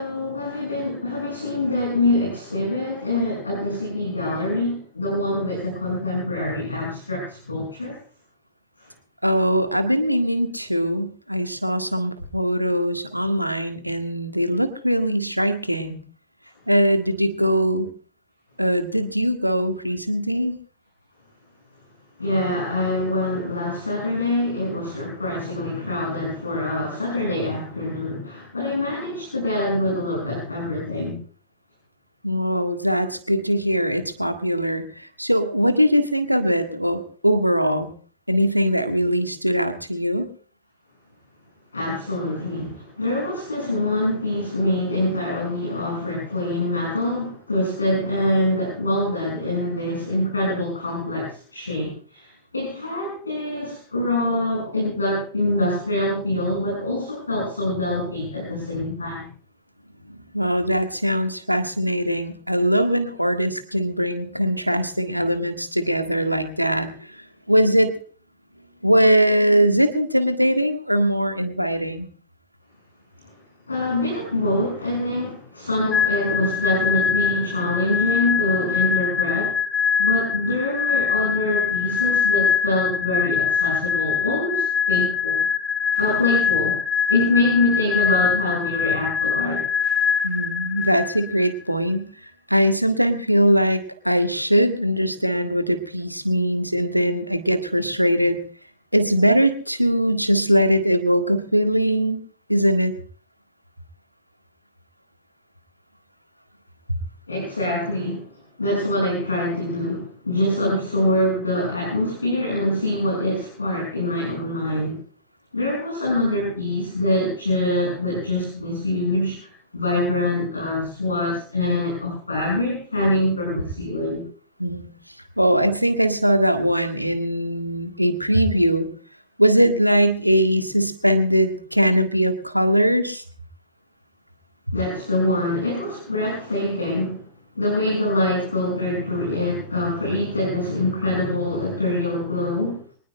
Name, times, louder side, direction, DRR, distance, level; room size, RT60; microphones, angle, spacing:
voice 1, 0.0-8.0 22.2-31.2 41.7-59.3 73.7-79.5 80.0-85.4 86.0-86.8 87.1-89.6 107.3-108.3 108.6-115.0 115.5-124.2 134.7-137.2 137.6-142.8, left 1 dB, 80° left, -2 dB, 6.0 m, -24 dB
voice 2, 9.2-16.0 16.7-17.9 18.6-20.5 32.2-37.9 38.3-40.3 60.3-66.9 67.5-67.9 68.8-72.1 90.2-92.1 92.5-98.4 98.9-102.2 102.5-102.9 124.6-124.9 125.4-128.9 129.4-133.2, equal, 90° right, 7 dB, 1.6 m, -21 dB
sound 1, 75.9-91.5, left 7 dB, 20° left, 2.1 m, -23 dB
24.5 x 19.5 x 2.2 m, 0.41 s
figure-of-eight pair, 90°, 0 cm